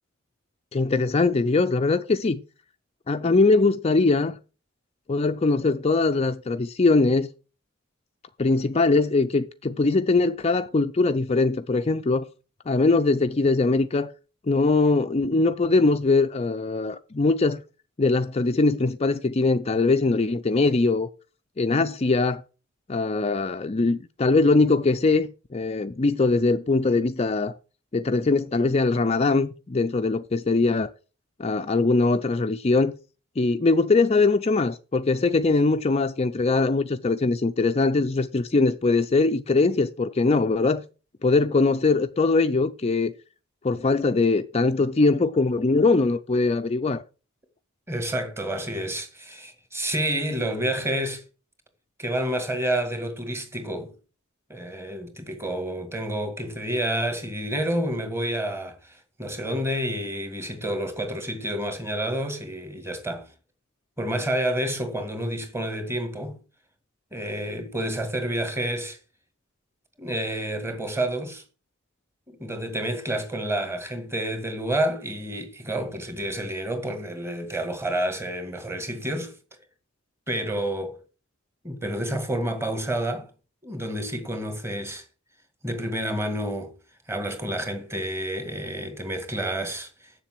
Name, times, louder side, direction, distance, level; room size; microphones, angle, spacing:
voice 1, 0.7-2.4 3.1-4.4 5.1-7.3 8.4-12.3 12.7-14.1 14.5-17.6 18.0-21.1 21.6-22.4 22.9-27.6 27.9-30.9 31.4-32.9 33.4-40.8 41.2-43.1 43.6-47.0, left 3 dB, 30° left, 0.5 m, -21 dB
voice 2, 47.9-51.2 52.0-53.9 54.5-63.3 64.0-66.4 67.1-69.0 70.0-71.4 72.3-79.3 80.3-81.0 81.6-83.3 83.6-85.0 85.6-86.7 87.1-89.9, right 1 dB, 10° right, 1.9 m, -29 dB
7.5 x 7.3 x 7.6 m
head